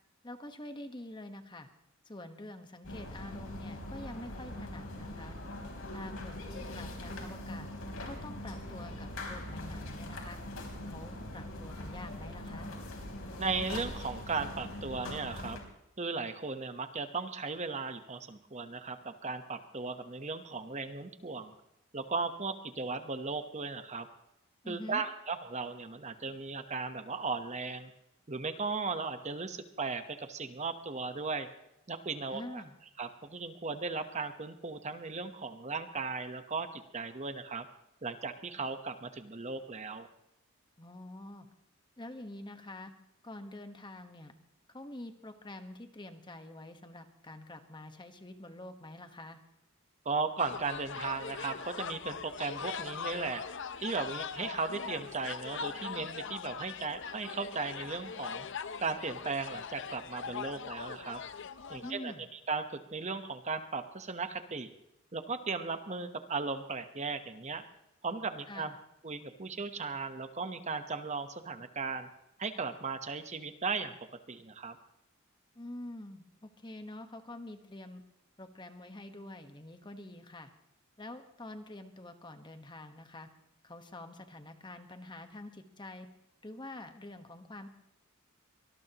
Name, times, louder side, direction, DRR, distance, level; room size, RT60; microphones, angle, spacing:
voice 1, 0.2-1.7 2.0-5.4 5.9-7.7 8.0-10.4 10.8-12.7 24.6-25.0 32.3-32.7 40.8-41.5 42.0-42.9 43.2-44.4 44.7-49.4 61.8-62.2 68.5-68.8 75.5-78.0 78.4-80.5 81.0-83.3 83.6-86.1 86.4-87.7, left 1 dB, 20° left, 7 dB, 1.3 m, -46 dB
sound 1, 2.8-15.6, left 1 dB, 75° left, 4.0 m, -42 dB
voice 2, 13.4-15.6 16.0-21.5 21.9-24.1 24.7-27.9 28.3-31.5 31.9-32.6 33.0-37.7 38.0-40.1 50.0-53.4 53.8-58.5 58.8-61.2 61.7-64.7 65.1-67.6 68.0-68.7 69.0-72.1 72.4-73.9 74.3-74.8, right 4 dB, 30° right, 8 dB, 1.1 m, -36 dB
sound 2, 50.4-61.9, left 6 dB, 55° left, 0.7 m, -41 dB
24.5 x 19.5 x 3.0 m, 0.84 s
head